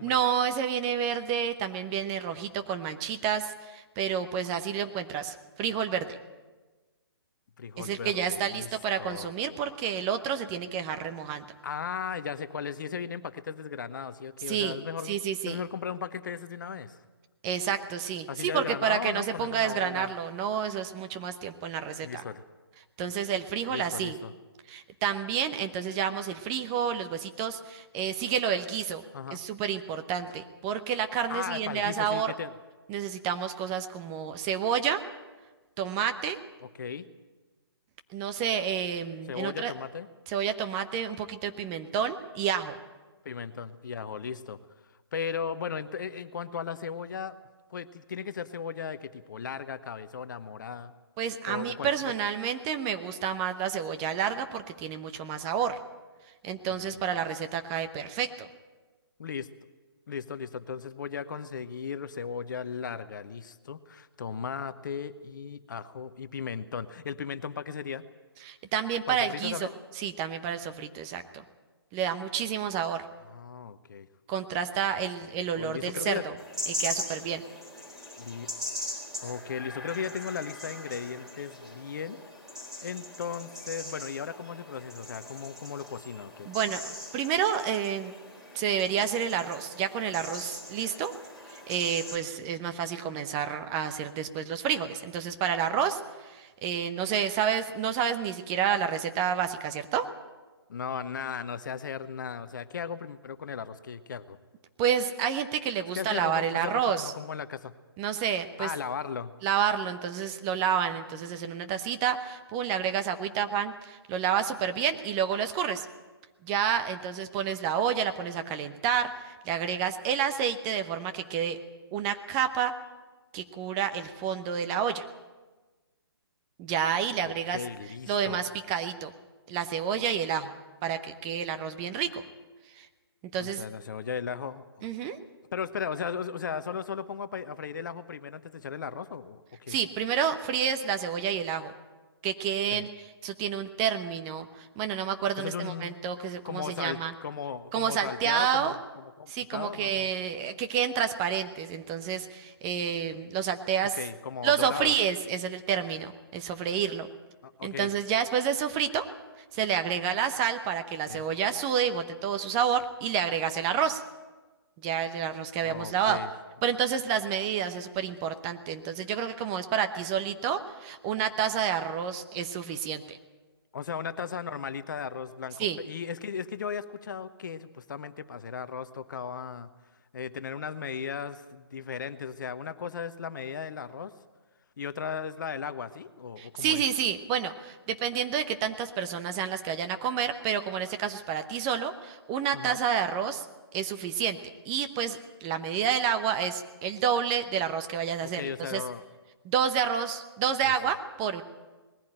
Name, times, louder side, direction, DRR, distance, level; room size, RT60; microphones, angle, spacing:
voice 1, 0.0-6.2 7.8-11.4 14.5-14.8 15.1-15.6 17.4-22.2 23.0-24.2 24.7-29.0 29.3-32.3 32.9-35.0 35.8-36.4 38.1-39.7 40.3-42.7 51.2-55.8 56.4-58.5 68.4-69.6 70.0-71.2 71.9-73.0 74.3-76.3 76.7-77.4 86.5-88.1 88.5-91.1 91.5-100.1 104.8-107.1 108.0-108.7 109.4-115.9 116.4-121.6 121.9-122.7 123.3-125.1 126.6-127.6 128.1-129.1 129.5-130.5 130.8-132.2 132.8-132.9 133.3-133.6 134.8-135.2 139.7-141.7 142.2-142.9 143.2-147.1 147.7-148.8 149.3-154.0 154.4-157.1 157.6-159.0 159.5-164.0 164.8-166.2 166.6-173.2 175.6-175.8 186.4-193.5 193.7-194.4 194.6-198.8 199.4-201.4, right 8 dB, 20° right, 9 dB, 0.9 m, -29 dB
voice 2, 7.6-8.7 9.0-9.3 11.6-15.2 15.5-17.0 18.3-20.1 22.0-22.4 23.7-24.3 29.1-29.4 31.3-32.5 36.6-37.1 39.3-40.1 43.2-44.6 45.1-47.4 47.7-50.9 51.5-52.1 56.7-57.2 59.2-59.5 60.1-68.0 69.1-69.7 73.3-74.1 75.6-76.3 78.2-78.5 79.2-82.2 82.8-86.5 100.7-104.4 105.9-107.7 108.6-109.3 127.2-128.4 133.4-135.1 135.5-139.8 142.7-142.9 145.4-145.9 146.4-148.8 149.2-150.1 154.0-154.9 157.4-157.9 161.1-161.2 165.6-166.3 173.7-179.7 180.1-184.1 184.8-186.8 192.5-192.8 198.2-199.0, left 7 dB, 50° left, 12 dB, 0.9 m, -36 dB
sound 1, 76.4-92.2, left 1 dB, 5° right, 4.2 m, -40 dB
20.0 x 15.5 x 8.9 m, 1.3 s
figure-of-eight pair, 135°, 13 cm